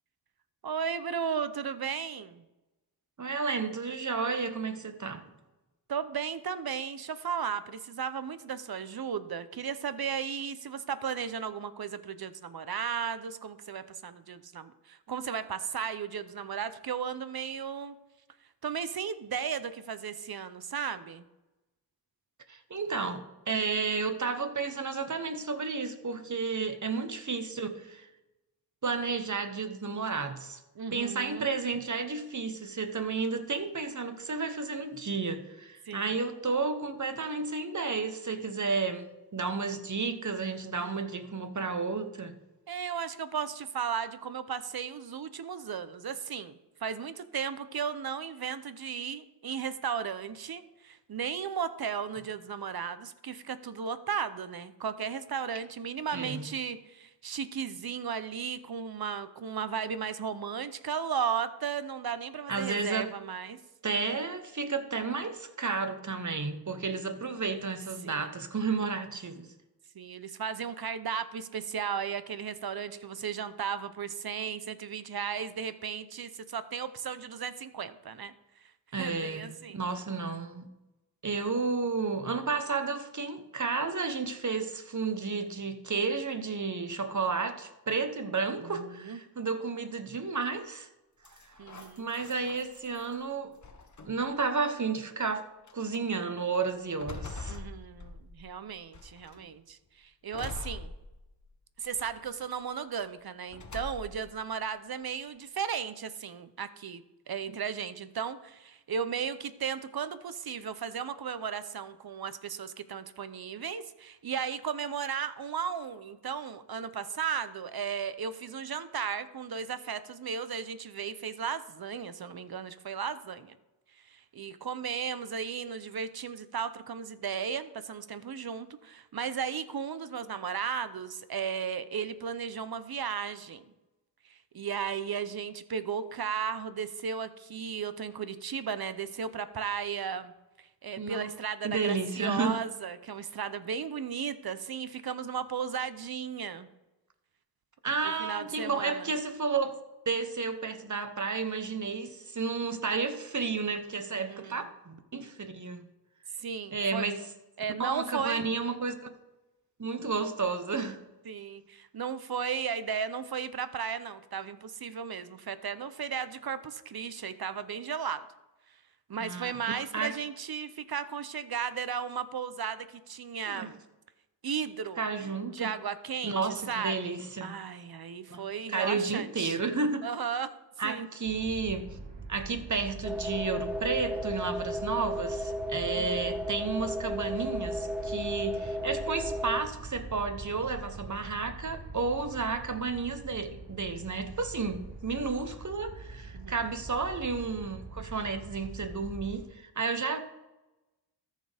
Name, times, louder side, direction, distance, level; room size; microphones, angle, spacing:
voice 1, 0.6-2.4 5.9-17.9 18.6-21.2 26.6-26.7 30.8-31.5 35.9-36.1 40.8-41.0 42.7-63.6 68.0-68.3 69.9-78.3 78.6-78.7 79.0-79.8 88.6-89.2 91.6-92.1 97.5-100.9 101.8-123.6 124.1-133.7 134.2-140.3 140.6-146.7 148.0-149.1 154.1-154.7 156.4-157.1 157.6-158.4 161.3-168.2 169.1-173.8 174.4-175.0 175.5-176.4 176.7-179.6 180.0-180.5 180.8-181.1 185.9-186.3 188.6-188.9 196.3-196.6, right 7 dB, 60° right, 0.7 m, -35 dB
voice 2, 3.2-5.2 22.5-28.1 28.8-30.6 30.9-39.1 39.3-42.4 56.1-56.5 62.5-63.1 63.8-69.5 78.9-80.7 81.2-90.9 92.0-93.5 94.0-95.5 95.7-97.6 141.0-141.3 141.6-142.6 147.8-149.8 150.1-155.8 156.7-157.2 157.8-159.1 159.8-161.0 169.2-170.1 173.5-173.7 175.0-175.7 176.2-177.6 178.3-178.4 178.7-180.1 180.8-182.0 182.3-200.2, right 4 dB, 45° right, 1.0 m, -32 dB
sound 1, 91.2-93.1 93.6-94.4 95.1-95.2 95.7-96.0 96.5-98.5 98.9-99.5 100.3-101.5 101.9-102.5 103.5-104.3, left 3 dB, 40° left, 1.1 m, -43 dB
train tunnel(ambient and looped), 181.2-199.4, right 3 dB, 80° right, 1.4 m, -44 dB
sound 2, 183.0-189.6, equal, 5° right, 0.4 m, -34 dB
13.5 x 6.5 x 3.4 m
wide cardioid pair, 75°, 43 cm